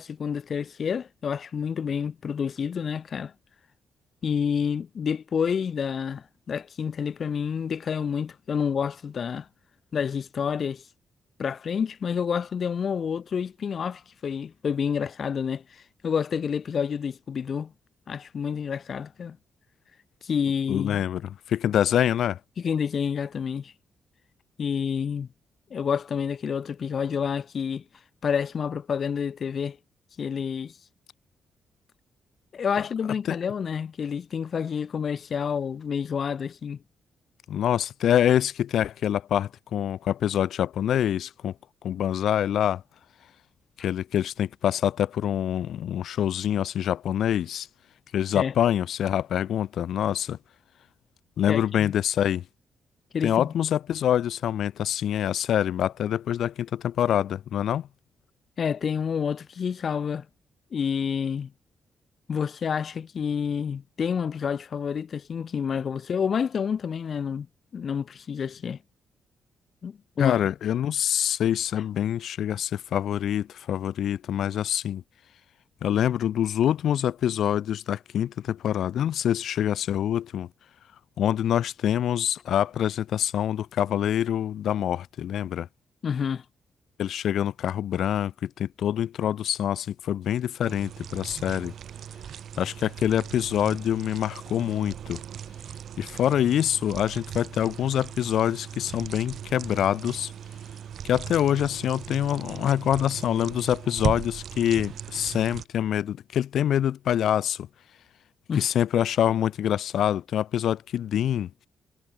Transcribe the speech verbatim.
segunda, terceira. Eu acho muito bem produzido, né, cara? E depois da, da quinta ali, pra mim, decaiu muito. Eu não gosto da, das histórias pra frente, mas eu gosto de um ou outro spin-off que foi, foi bem engraçado, né? Eu gosto daquele episódio do Scooby-Doo. Acho muito engraçado, cara. Que Lembro. Fica em desenho, né? fica em desenho exatamente. E eu gosto também daquele outro episódio lá que parece uma propaganda de T V. Que eles. Eu acho do Até... Brincalhão, né? Que eles têm que fazer comercial meio zoado, assim. Nossa, tem- é esse que tem aquela parte com, com episódio japonês, com, com Banzai lá, que, ele, que eles têm que passar até por um, um showzinho assim japonês, que eles É, apanham, se errar a pergunta. Nossa, é lembro bem que, desse aí. que Tem eles ficam. ótimos episódios realmente assim, é a série, até depois da quinta temporada, não é não? É, tem um ou outro que se salva. E você acha que tem um episódio favorito, assim, que marca você? Ou mais de um também, né? Não, não precisa ser uma. Cara, eu não sei se é bem chega a ser favorito, favorito, mas assim, eu lembro dos últimos episódios da quinta temporada. Eu não sei se chega a ser o último, onde nós temos a apresentação do Cavaleiro da Morte, lembra? Uhum. Ele chega no carro branco e tem toda a introdução assim que foi bem diferente para a série. Acho que aquele episódio me marcou muito. E fora isso, a gente vai ter alguns episódios que são bem quebrados, que até hoje assim eu tenho uma uma recordação. Eu lembro dos episódios que Sam tinha medo, de- que ele tem medo de palhaço, que sempre eu achava muito engraçado. Tem um episódio que Dean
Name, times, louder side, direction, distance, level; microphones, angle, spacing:
voice 1, 0.0-3.3 4.2-9.5 9.9-10.8 11.4-17.7 18.1-19.4 20.2-21.0 22.6-23.7 24.6-25.3 25.7-27.8 28.2-29.8 30.2-30.7 32.5-36.8 48.3-48.5 51.5-51.9 53.1-53.5 58.6-60.3 60.7-61.5 62.3-67.5 67.7-68.8 69.8-70.4 86.0-86.4 108.5-108.7, left 7 dB, 45° left, 1.5 m, -29 dB
voice 2, 20.7-22.4 32.8-32.9 33.3-33.4 37.5-41.5 41.8-42.8 43.8-47.7 48.1-50.4 51.4-52.4 53.2-57.9 70.2-75.0 75.8-80.5 81.2-85.7 87.0-91.7 92.6-95.2 96.0-100.3 101.0-107.7 108.6-111.5, left 10 dB, 70° left, 0.9 m, -25 dB
sound 1, 90.6-105.6, right 9 dB, 60° right, 0.9 m, -38 dB
cardioid pair, 145°, 0 cm